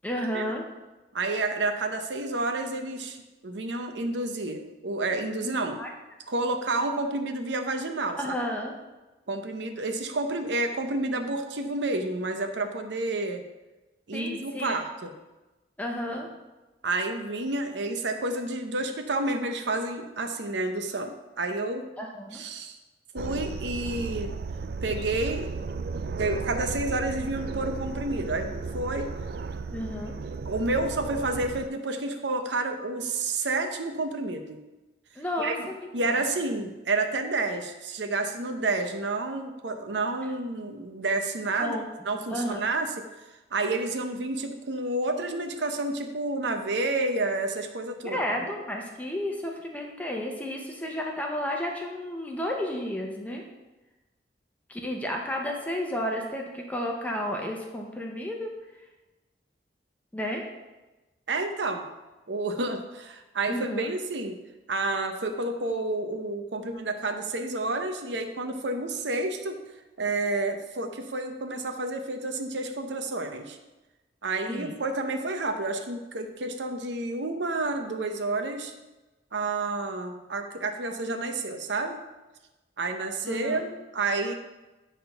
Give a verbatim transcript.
Aham. Aí era a cada seis horas eles vinham induzir, o, é, induzir não, colocar um comprimido via vaginal, sabe? Aham. Comprimido, esses comprim, é comprimido abortivo mesmo, mas é para poder induzir Sim, o sim. parto. Aham. Aí vinha, é, isso é coisa de, do hospital mesmo, eles fazem assim, né, a indução. Aí eu Aham. fui e peguei, eu- cada seis horas eles vinham pôr o comprimido. Aí foi. Aham. O meu só foi fazer efeito depois que eles colocaram o sétimo comprimido. E, Nossa, aí- e era assim, era até dez. Se chegasse no dez, não, não desse nada, não. não Aham. funcionasse, aí eles iam vir tipo, com outras medicações, tipo na veia, essas coisas tudo. Credo, mas que sofrimento é esse? Isso você já estava lá, já tinha uns dois dias, né? Que a cada seis horas teve que colocar ó, esse comprimido, né? É, então. O- Aí foi bem Uhum. assim. A, foi, colocou o comprimido a cada seis horas, e aí quando foi no sexto, é, foi, que foi começar a fazer efeito, eu senti as contrações. Aí foi Sim. também foi rápido, acho que em que- questão de uma, duas horas, a, a, a criança já nasceu, sabe? Aí nasceu, Aham. aí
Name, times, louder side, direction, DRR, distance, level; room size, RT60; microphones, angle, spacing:
voice 1, 0.0-0.6 5.4-5.9 8.2-8.7 14.1-14.8 15.8-16.3 22.0-22.4 29.7-30.1 35.2-36.0 41.6-41.9 42.3-42.6 48.0-53.4 54.7-58.5 60.1-60.4 63.5-63.9 74.5-74.7 83.2-83.6, left 1 dB, 10° left, 0 dB, 0.9 m, -32 dB
voice 2, 1.1-5.8 6.3-8.2 9.3-13.4 14.1-15.1 16.8-21.8 22.3-22.8 23.1-24.3 24.8-25.5 26.2-29.1 30.4-34.6 35.4-35.6 35.9-41.8 42.0-42.9 43.5-48.5 61.3-61.8 62.3-64.4 64.7-69.6 70.0-73.6 74.2-78.7 79.3-82.0 82.8-84.3, right 2 dB, 85° right, 6 dB, 0.8 m, -30 dB
sound 1, 23.2-31.7, right 4 dB, 60° right, 0.3 m, -34 dB
9.2 x 3.7 x 5.6 m, 1.1 s
head